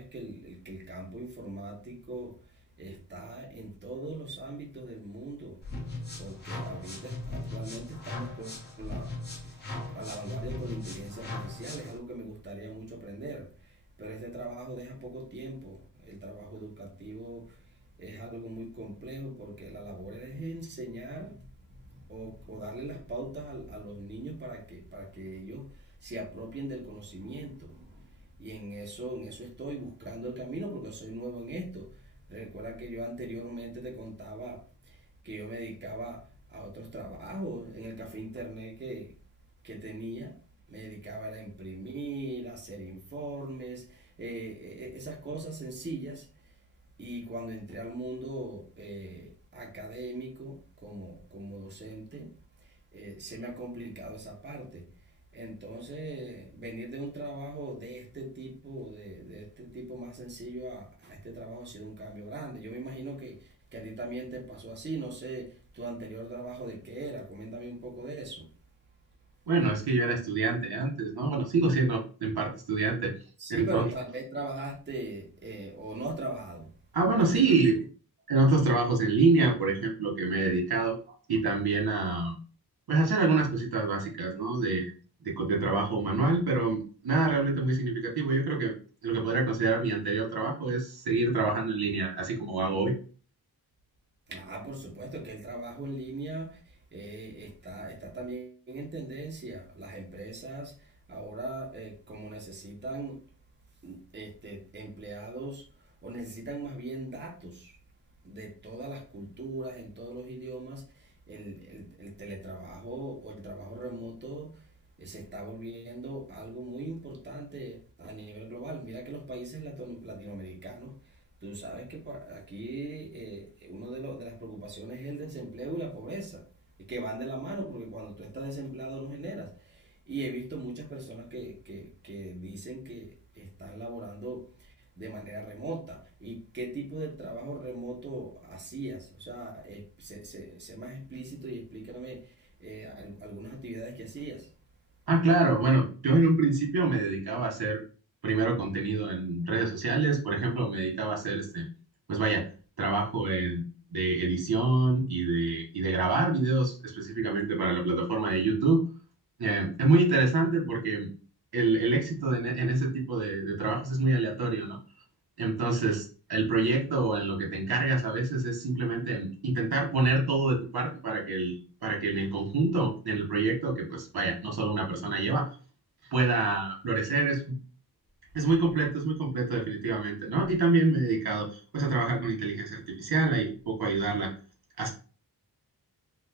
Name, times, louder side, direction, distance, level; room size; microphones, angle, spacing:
voice 1, 0.0-2.3 2.8-5.6 6.2-9.1 9.9-13.5 14.0-17.6 18.0-21.4 22.1-25.7 26.0-28.1 28.4-31.9 32.3-34.6 34.9-36.2 36.5-39.1 39.6-40.3 40.7-46.2 47.0-52.3 52.9-54.8 55.3-68.5 73.4-76.7 77.2-77.6 94.3-100.8 101.1-103.2 103.8-105.6 106.0-107.7 108.2-114.6 115.0-120.9 121.4-126.4 126.9-144.5, right 2 dB, 30° right, 0.8 m, -40 dB
sound 1, 5.6-12.0, left 2 dB, 25° left, 1.0 m, -38 dB
voice 2, 69.5-73.1 73.5-73.9 76.9-77.8 78.3-81.0 81.3-82.4 82.9-84.9 85.2-88.8 89.0-93.0 145.1-147.8 148.2-151.7 152.1-152.5 152.8-158.8 159.4-161.1 161.5-164.8 165.4-175.5 176.1-177.6 178.3-184.3 184.8-184.9, right 3 dB, 70° right, 0.9 m, -27 dB
3.9 x 2.3 x 2.7 m
wide cardioid pair, 135°, 39 cm